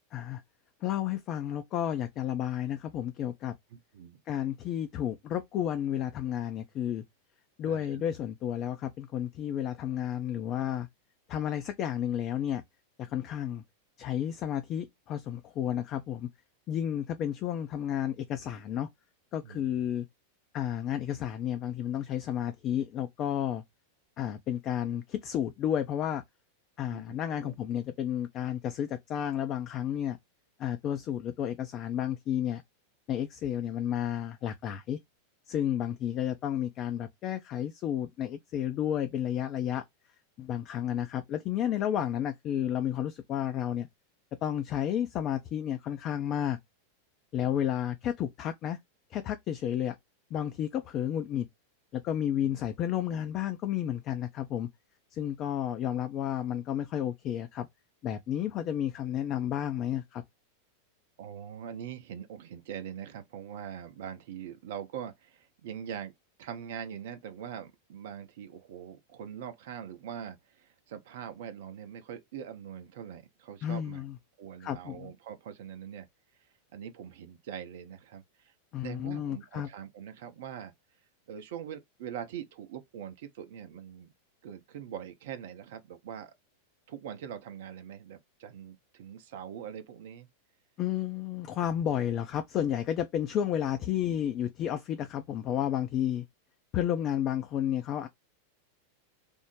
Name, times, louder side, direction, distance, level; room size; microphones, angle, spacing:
voice 1, 0.8-3.5 4.3-7.0 7.6-10.9 11.3-12.6 13.0-13.6 14.0-16.3 16.7-18.9 19.3-20.1 20.5-23.6 24.2-26.2 26.8-30.2 30.6-32.6 33.1-35.0 35.5-39.8 40.4-43.9 44.4-46.6 47.3-48.8 49.1-49.9 50.3-51.5 51.9-54.7 55.1-57.7 58.0-60.2 73.6-74.2 74.6-75.1 78.7-79.7 90.8-96.2 96.7-98.1, left 10 dB, 35° left, 0.4 m, -31 dB
voice 2, 3.7-4.2 7.6-8.0 19.4-19.9 26.9-27.2 27.4-27.6 52.4-52.6 53.1-53.2 61.2-66.1 66.4-74.0 74.4-76.1 76.7-78.5 78.8-80.7 81.3-84.1 84.4-86.3 86.9-90.3, right 9 dB, 55° right, 0.6 m, -43 dB
3.5 x 2.0 x 3.1 m
figure-of-eight pair, 90°, 0 cm